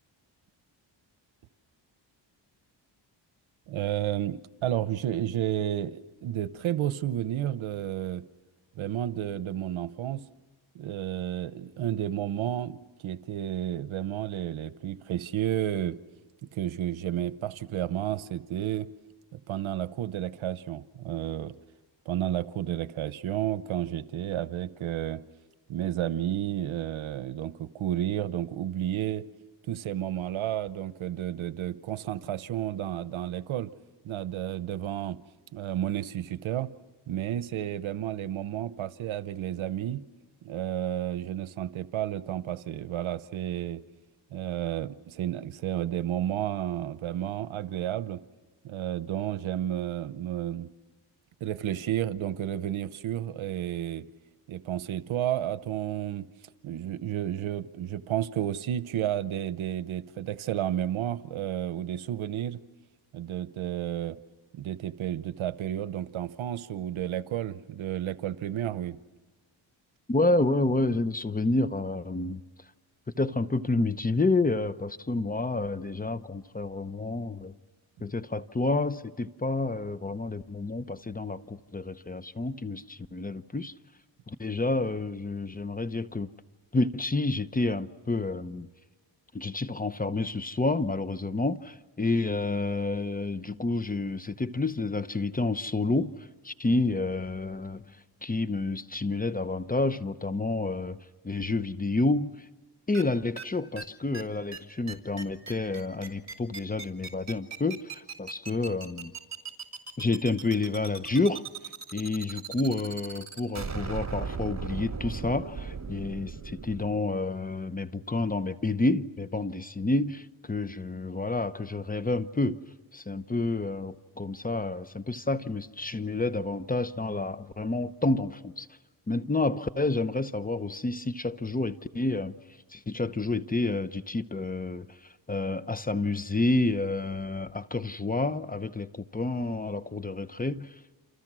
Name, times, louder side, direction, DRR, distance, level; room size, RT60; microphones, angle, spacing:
voice 1, 3.7-8.2 8.7-10.2 10.7-16.0 16.5-18.9 19.3-21.5 22.1-25.2 25.7-29.2 29.7-33.7 34.0-35.2 35.5-36.7 37.1-40.0 40.4-43.8 44.3-48.2 48.6-50.7 51.4-54.1 54.5-56.3 56.6-62.6 63.1-64.2 64.5-69.0, right 11 dB, 75° right, 14 dB, 1.0 m, -31 dB
voice 2, 70.1-72.4 73.2-77.5 78.0-83.7 84.3-86.3 86.7-88.7 89.3-96.1 96.4-97.8 98.2-101.0 101.2-102.3 102.9-109.1 110.0-111.4 111.9-122.6 122.9-128.7 129.1-132.3 132.7-134.9 135.3-140.7, left 2 dB, 20° left, 13 dB, 0.9 m, -29 dB
sound 1, 102.9-103.0 103.4-103.5 103.8-103.9 104.1-104.2 104.5-104.6 104.9-117.0, right 5 dB, 35° right, 4.0 m, -37 dB
29.0 x 27.5 x 6.2 m, 1.2 s
cardioid pair, 75°, 48 cm